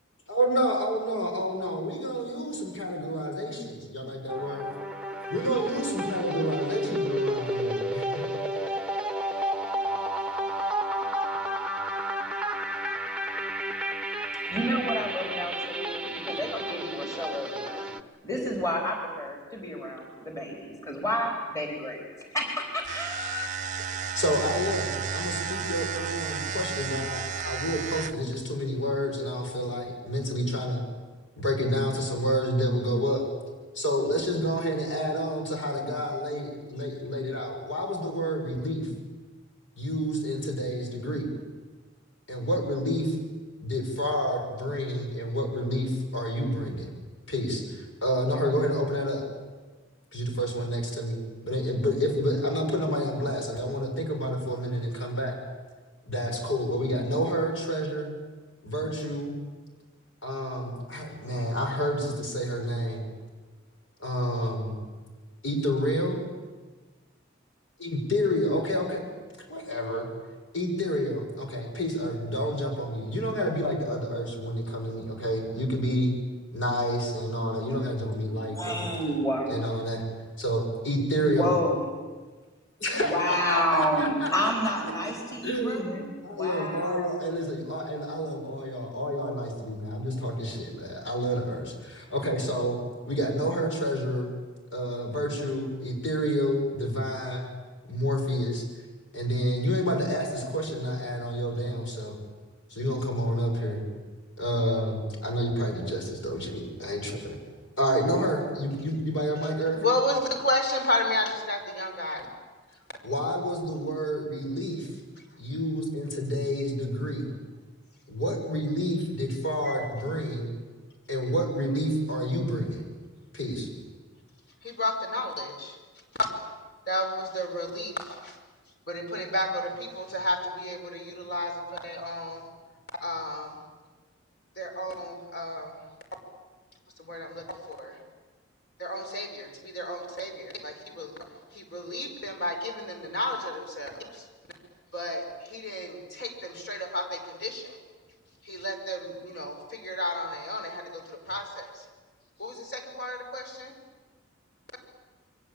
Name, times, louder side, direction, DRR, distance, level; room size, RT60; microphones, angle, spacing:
voice 1, 0.3-4.7 5.3-8.3 23.9-30.8 31.4-33.2 33.7-38.9 39.8-41.3 42.3-43.1 43.6-46.9 47.3-49.2 50.1-55.4 56.1-58.1 58.6-59.3 60.2-63.1 64.0-64.8 65.4-66.2 67.8-69.0 69.3-70.1 70.5-76.2 76.5-78.9 79.5-80.0 80.4-81.5 82.8-84.3 85.4-85.9 86.2-92.8 93.1-94.3 94.7-97.5 97.9-98.7 99.1-102.2 102.7-103.8 104.4-107.4 107.8-109.8 113.0-114.9 115.4-117.3 118.1-120.6 121.1-122.8 123.3-123.7, equal, 75° left, 2 dB, 6.6 m, -29 dB
sound 1, 4.3-18.0, right 1 dB, 5° right, 1.0 m, -31 dB
voice 2, 14.5-17.9 18.2-23.5 78.3-79.5 81.2-81.9 83.0-87.1, equal, 15° left, 1 dB, 4.3 m, -30 dB
sound 2, 22.8-28.3, right 6 dB, 40° right, 0.8 m, -33 dB
voice 3, 109.3-112.3 119.6-119.9 124.6-125.8 126.9-128.4 128.9-132.4 133.0-133.6 134.6-135.8 137.0-138.0 138.8-141.1 141.5-144.3 144.9-147.8 148.4-151.8 152.4-153.7, left 1 dB, 55° left, 4 dB, 5.0 m, -32 dB
28.5 x 23.0 x 8.8 m, 1.3 s
head